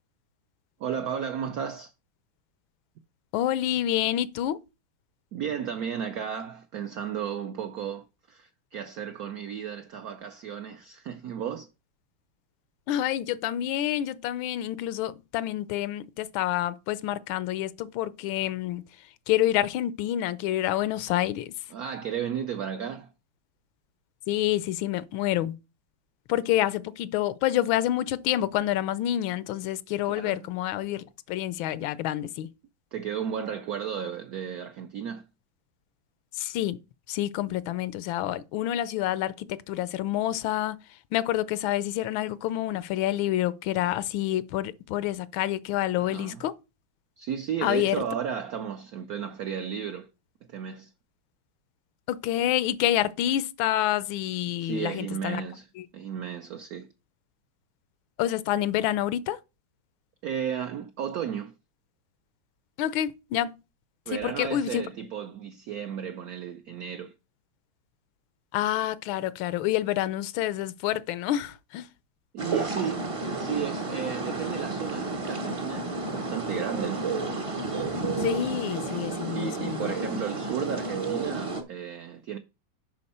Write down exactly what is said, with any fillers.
Hola Paola, ¿cómo estás? Oli, bien, ¿y tú? Bien, también acá pensando un poco qué hacer con mi vida en estas vacaciones. ¿Y vos? Ay, yo también, yo también, incluso también te, te estaba pues marcando y esto porque mm, quiero ir a Argentina, quiero ir a Buenos Aires. Ah, ¿querés venirte para acá? Sí, sí, sí, me muero. Porque hace poquito, pues yo fui hace mucho tiempo cuando era más niña, entonces quiero volver Claro. como a vivir la experiencia ya grande, sí. ¿Te quedó un buen recuerdo de, de Argentina? Sí, sí, completamente. O sea, uno, la ciudad, la arquitectura es hermosa. Me acuerdo que esa vez hicieron algo como una feria del libro que era así por, por esa calle que va al Ah, obelisco, sí, sí, de hecho abierto. ahora estamos en plena Feria del Libro este mes. Ok, y que hay artistas y Sí, la es gente está en la inmenso, calle. es inmenso, sí. O sea, ¿están en verano ahorita? Eh, otoño. Ok, ya. Sí, Verano porque, uy, es sí. eh, tipo diciembre, ponele enero. Ah, claro, claro. Y el verano de ustedes es fuerte, ¿no? Y sí, sí, es, eh, depende de la zona, viste que Argentina es bastante grande. Sí, sí, es Y, inmenso. y, por ejemplo, el sur de Argentina eh, tiene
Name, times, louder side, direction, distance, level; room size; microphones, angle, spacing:
voice 1, 0.8-1.9 5.3-11.7 21.7-23.1 26.5-26.6 30.0-30.5 32.9-35.2 46.0-46.4 47.2-50.1 50.5-50.9 54.6-56.9 60.2-61.5 64.1-67.1 72.3-73.1 73.4-77.1 79.3-82.4, right 8 dB, 80° right, 0.8 m, -34 dB
voice 2, 3.3-4.6 12.9-18.8 19.3-21.5 24.3-25.5 26.3-32.5 36.4-36.8 37.1-40.8 41.1-46.5 47.6-48.0 52.1-55.4 55.8-55.9 58.2-59.4 62.8-63.5 64.1-64.8 68.5-71.8 78.2-80.0, left 13 dB, 80° left, 1.3 m, -28 dB
sound 1, 72.4-81.6, right 3 dB, 40° right, 0.4 m, -31 dB
11.0 x 4.3 x 4.2 m
omnidirectional pair, 2.2 m